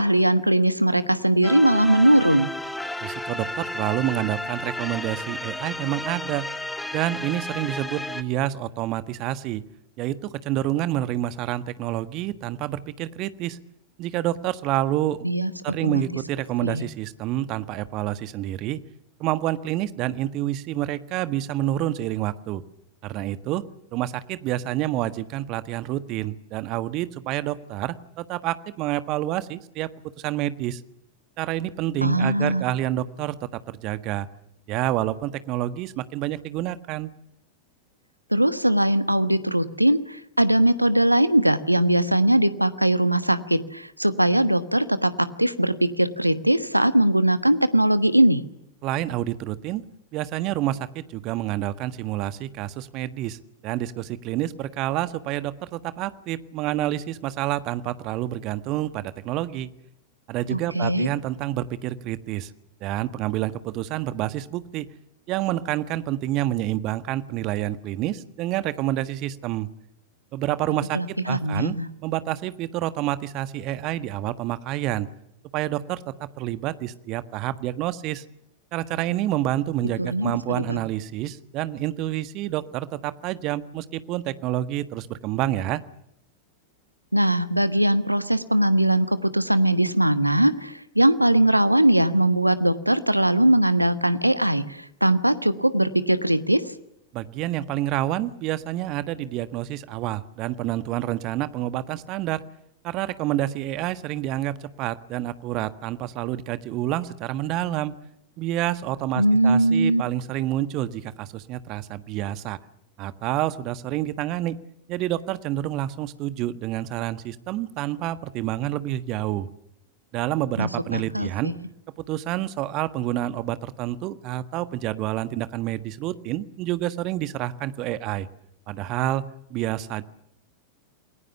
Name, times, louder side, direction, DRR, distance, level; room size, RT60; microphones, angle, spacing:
voice 1, 0.0-2.5 15.2-15.5 15.8-16.0 16.6-16.8 32.0-32.6 38.3-48.4 60.5-61.1 70.9-71.9 80.0-80.8 87.1-96.7 109.2-110.0 120.6-121.5, right 1 dB, 85° right, 13 dB, 1.3 m, -20 dB
sound 1, 1.4-8.2, left 1 dB, 5° left, 1.6 m, -33 dB
voice 2, 3.0-6.5 6.9-9.6 10.0-13.6 14.0-15.3 15.6-18.8 19.2-22.6 23.0-23.6 23.9-29.9 30.2-30.8 31.4-34.3 34.7-37.1 48.8-49.8 50.1-53.4 53.6-59.7 60.3-62.5 62.8-64.9 65.3-69.7 70.3-71.0 71.3-71.8 72.0-75.1 75.5-76.0 76.4-78.2 78.7-85.8 97.1-102.4 102.8-107.9 108.4-112.6 113.0-114.6 114.9-119.5 120.1-121.5 122.1-128.3 128.7-129.2 129.5-130.0, right 14 dB, 40° right, 13 dB, 1.4 m, -28 dB
28.5 x 20.5 x 7.0 m, 0.78 s
figure-of-eight pair, 90°, 0 cm